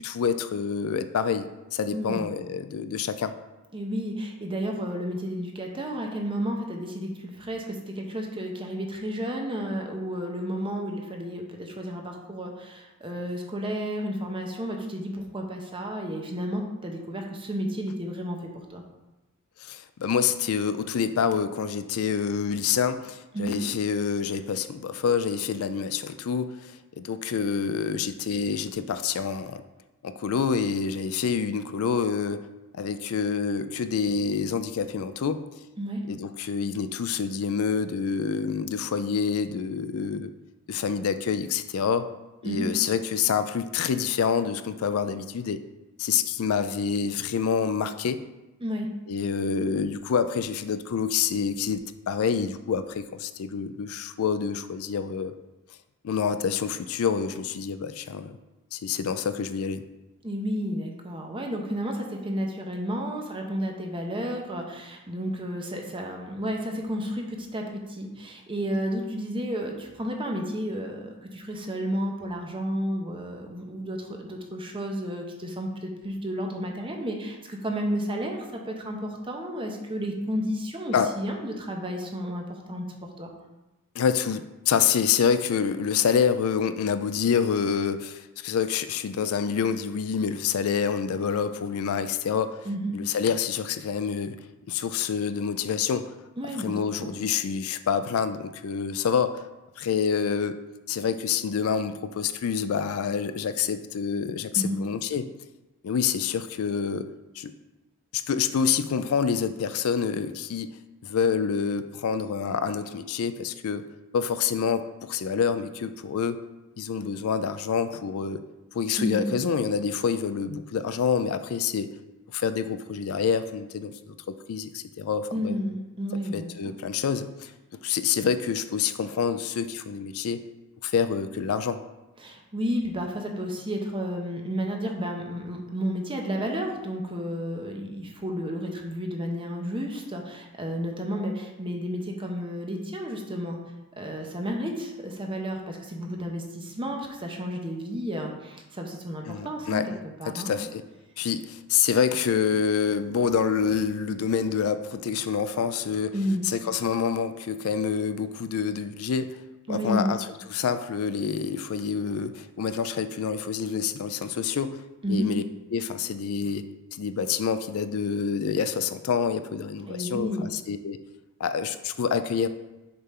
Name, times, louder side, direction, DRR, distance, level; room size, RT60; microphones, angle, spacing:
voice 1, 0.0-3.3 19.6-29.6 30.0-32.4 32.7-35.4 36.1-40.3 40.7-42.1 42.4-45.6 46.0-48.2 49.1-55.3 56.0-58.4 58.7-59.8 80.9-81.1 84.0-92.6 92.9-94.4 94.7-96.1 96.6-99.5 99.8-100.6 100.9-105.3 105.8-107.1 107.4-107.5 108.1-110.7 111.0-113.8 114.1-116.4 116.8-118.4 118.7-121.9 122.3-125.5 126.3-127.5 127.8-130.4 130.8-131.8 149.3-149.9 150.3-150.8 151.2-156.1 156.4-159.4 159.7-164.8 165.1-165.4 165.7-166.6 166.9-171.0 171.4-172.5, left 6 dB, 75° left, 11 dB, 0.4 m, -27 dB
voice 2, 1.9-2.3 3.7-18.8 23.3-23.6 35.8-36.0 42.4-42.7 48.6-48.9 60.2-82.9 83.2-83.3 92.6-92.9 96.4-97.1 104.5-104.8 119.0-119.4 125.3-126.7 132.2-143.6 144.0-150.5 156.1-156.5 159.7-160.1 165.0-165.3 169.9-170.5, equal, 25° right, 1 dB, 0.9 m, -32 dB
6.7 x 3.8 x 4.3 m, 1.0 s
head